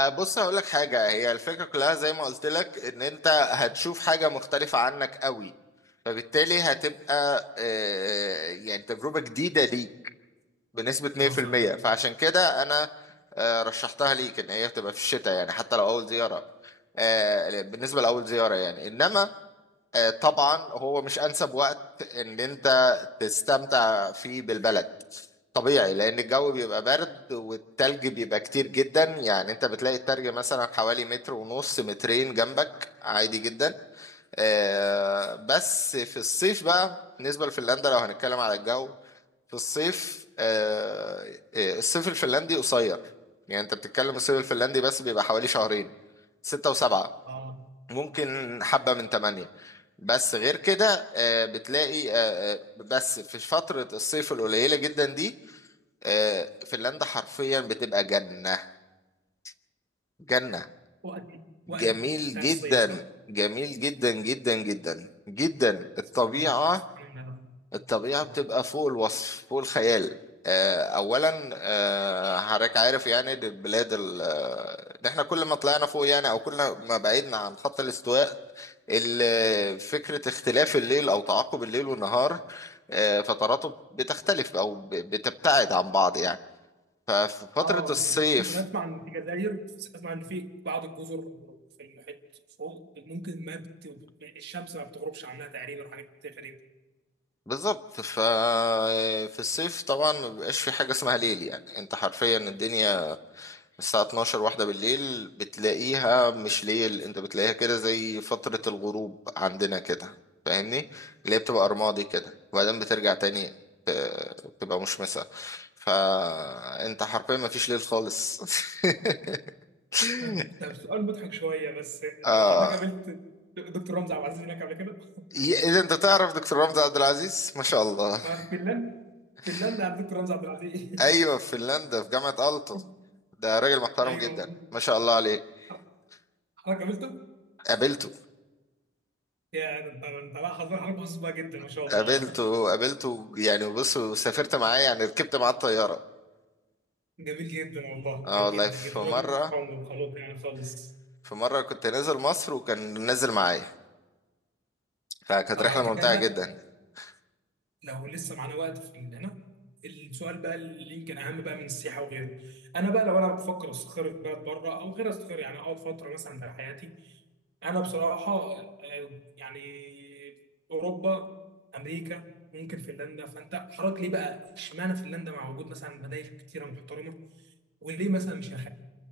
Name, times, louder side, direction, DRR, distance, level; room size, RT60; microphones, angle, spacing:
voice 1, 0.0-5.5 6.1-9.9 10.7-12.9 13.3-19.3 19.9-24.8 25.1-25.3 25.5-32.7 33.0-38.9 39.5-43.0 43.5-45.9 46.4-47.1 47.9-55.6 56.0-58.7 60.3-60.7 61.8-63.0 63.3-65.8 66.1-66.8 67.9-70.1 70.4-86.4 87.1-88.6 97.5-110.1 110.5-112.2 112.5-113.5 113.9-114.3 114.6-119.4 119.9-120.4 122.2-122.8 125.3-128.4 129.4-129.6 131.0-132.8 133.4-134.5 134.7-135.7 137.6-138.1 141.9-146.0 148.3-149.5 151.3-153.7 155.3-156.5 157.0-157.1, left 2 dB, 15° left, 11 dB, 0.7 m, -26 dB
voice 2, 11.2-11.7 47.3-47.7 61.0-61.4 61.7-61.9 62.3-63.0 66.3-66.5 67.0-67.5 68.2-68.4 87.6-92.2 92.6-96.6 120.2-123.2 123.6-125.0 128.2-129.0 129.5-131.0 132.7-132.9 134.0-134.7 135.7-135.8 136.6-137.2 139.5-142.3 147.2-150.9 155.6-156.2 157.8-159.4 159.8-166.9 167.6-170.3 170.7-171.4 171.7-172.3 172.5-177.2 177.8-178.7, right 2 dB, 60° right, 4 dB, 1.5 m, -34 dB
27.0 x 14.0 x 7.6 m, 1.2 s
head